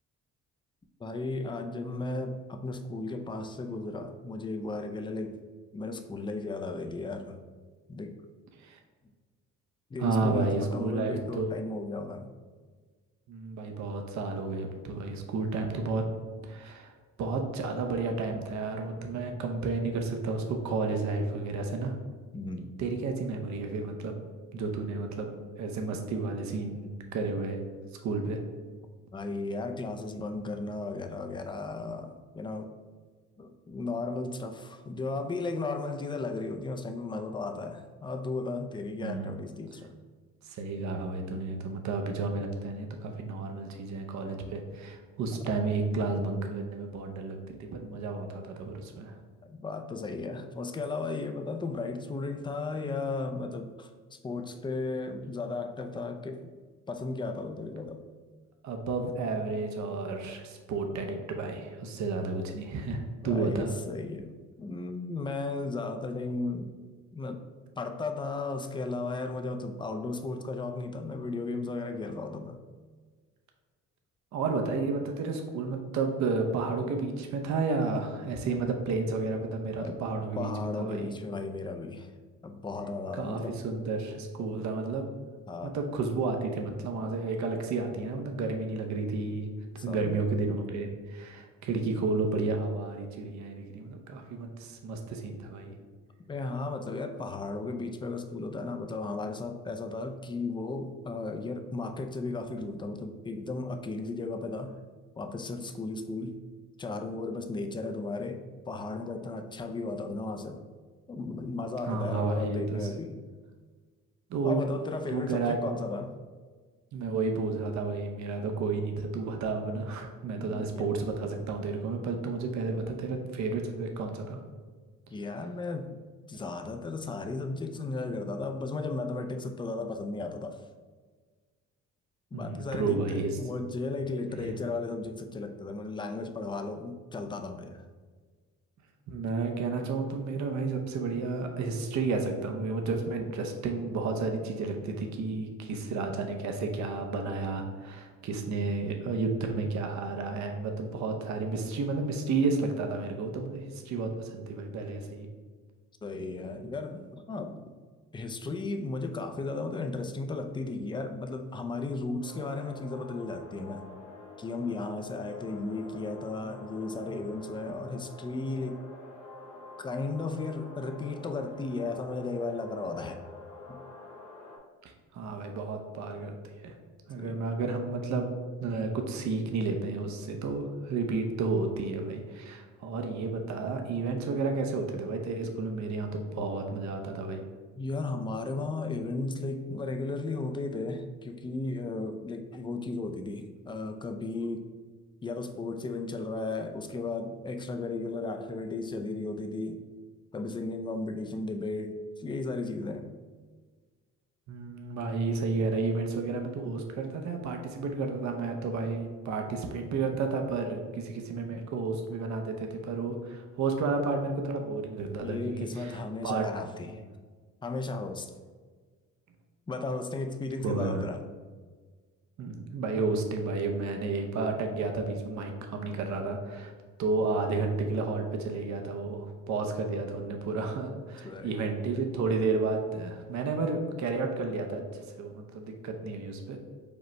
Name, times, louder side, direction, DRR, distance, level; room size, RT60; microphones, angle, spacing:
voice 1, 1.0-5.4 5.7-7.4 7.9-8.2 9.9-12.3 22.3-22.7 29.1-32.7 33.4-40.0 45.3-45.5 49.4-56.5 56.9-58.0 63.2-66.8 67.1-67.4 67.8-72.6 79.8-80.0 80.4-82.1 82.4-83.6 84.1-84.2 85.5-85.7 87.0-87.1 89.9-90.2 96.3-104.7 105.2-106.4 106.8-110.6 111.1-113.2 114.4-116.1 120.3-120.9 125.1-126.0 126.3-130.6 132.3-137.9 156.0-157.6 158.1-163.8 164.4-168.8 169.8-173.2 173.7-173.8 177.1-177.4 187.7-194.7 195.2-199.8 200.3-203.1 215.2-217.0 217.6-218.3 219.7-221.2 231.2-231.6, left 3 dB, 15° left, 7 dB, 0.4 m, -35 dB
voice 2, 10.0-11.7 13.3-16.1 16.4-16.9 17.2-21.9 22.8-24.1 24.5-25.3 25.6-27.6 28.0-28.4 39.0-39.4 40.4-49.2 58.6-63.7 74.3-80.5 80.8-81.1 83.1-85.1 85.6-89.5 89.8-95.7 111.8-112.9 114.3-114.6 115.1-115.6 116.9-124.4 132.3-133.4 134.4-134.5 139.1-155.3 174.8-176.4 176.6-176.8 177.1-178.3 178.6-187.4 204.5-216.4 216.9-217.0 220.6-221.1 222.4-226.7 227.0-236.6, right 3 dB, 65° right, 3 dB, 0.7 m, -32 dB
sound 1, 162.2-174.6, left 3 dB, 85° left, 1.1 m, -47 dB
5.1 x 2.0 x 4.4 m, 1.4 s
cardioid pair, 90°, 30 cm